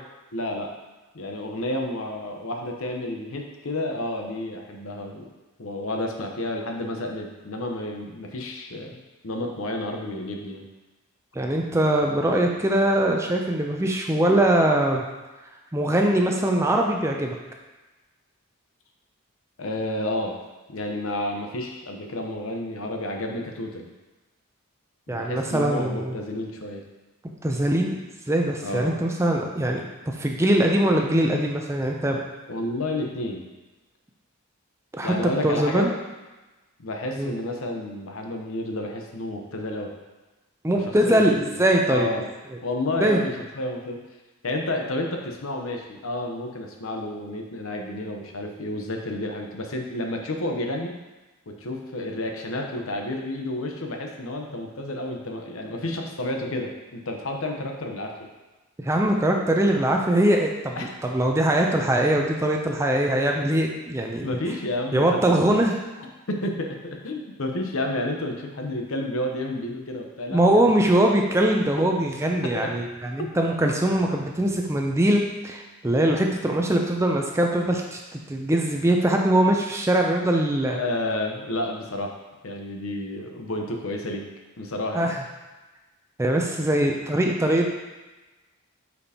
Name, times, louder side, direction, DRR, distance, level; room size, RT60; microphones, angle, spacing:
voice 1, 0.3-0.7 1.1-5.3 5.6-9.0 9.2-10.6 19.6-20.4 20.7-23.9 25.1-26.8 28.6-29.0 32.5-33.4 35.0-35.9 36.8-39.9 40.7-41.6 41.9-42.3 42.6-44.0 44.4-51.0 51.5-58.2 60.8-60.9 64.2-65.6 66.3-70.7 72.4-72.7 73.2-73.3 80.7-82.2 82.4-84.3 84.6-85.1, left 1 dB, 70° left, 2 dB, 0.8 m, -30 dB
voice 2, 11.4-15.0 15.7-17.4 25.1-26.1 27.4-28.0 28.3-32.2 34.9-35.1 35.4-35.9 37.2-37.3 40.6-42.1 43.0-43.2 58.8-60.8 61.0-64.3 64.9-65.8 70.3-78.0 78.3-80.8 84.9-85.2 86.2-87.7, right 1 dB, 15° right, 1 dB, 0.4 m, -22 dB
8.3 x 4.4 x 2.8 m, 1.2 s
head